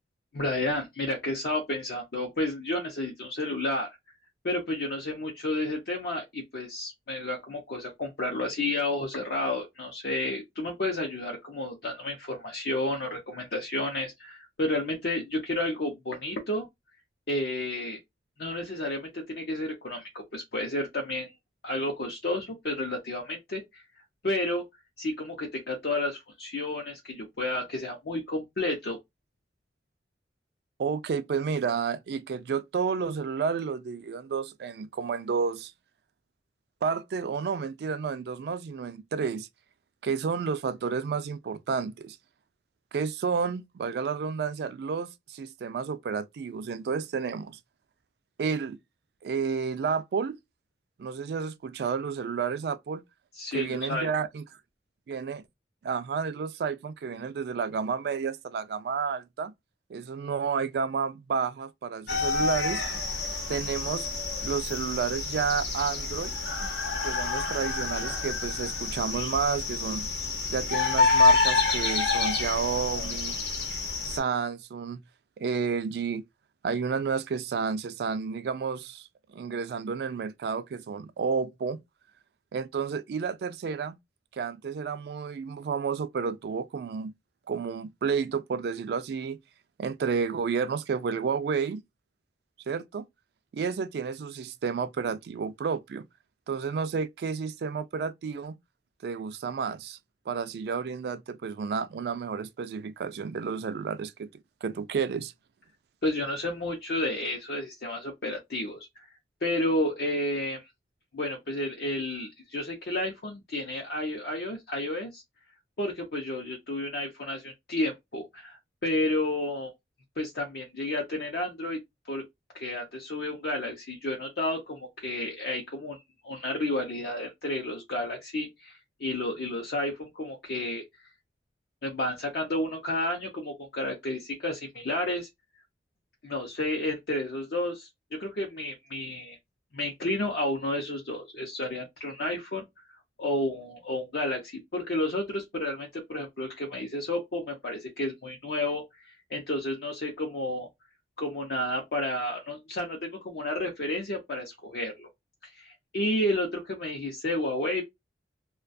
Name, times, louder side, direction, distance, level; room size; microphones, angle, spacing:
voice 1, 0.3-3.9 4.4-16.7 17.3-18.0 18.4-21.3 21.6-23.8 24.2-24.6 25.0-29.0 53.3-54.1 106.0-108.9 109.4-110.6 111.1-115.2 115.8-119.7 120.2-121.8 122.1-122.2 122.5-126.0 126.2-130.8 131.8-135.3 136.2-137.9 138.2-139.4 139.7-142.6 143.2-150.7 151.2-155.1 155.4-157.8, left 1 dB, 60° left, 0.5 m, -31 dB
voice 2, 30.8-35.7 36.8-39.5 40.0-42.2 42.9-47.6 48.4-48.8 49.2-50.4 51.0-53.0 53.5-54.4 55.1-55.4 55.8-59.5 59.9-62.8 63.5-64.1 64.4-66.4 67.0-70.1 70.5-73.3 74.1-75.0 75.4-76.2 76.6-79.1 79.3-81.8 82.5-84.0 84.3-87.1 87.5-89.4 89.8-91.8 92.7-93.1 93.5-96.1 96.5-98.6 99.0-100.0 100.3-104.3 104.6-105.3, right 5 dB, 60° right, 0.3 m, -31 dB
sound 1, 62.1-74.2, left 4 dB, 85° left, 0.8 m, -28 dB
2.2 x 2.2 x 2.5 m
head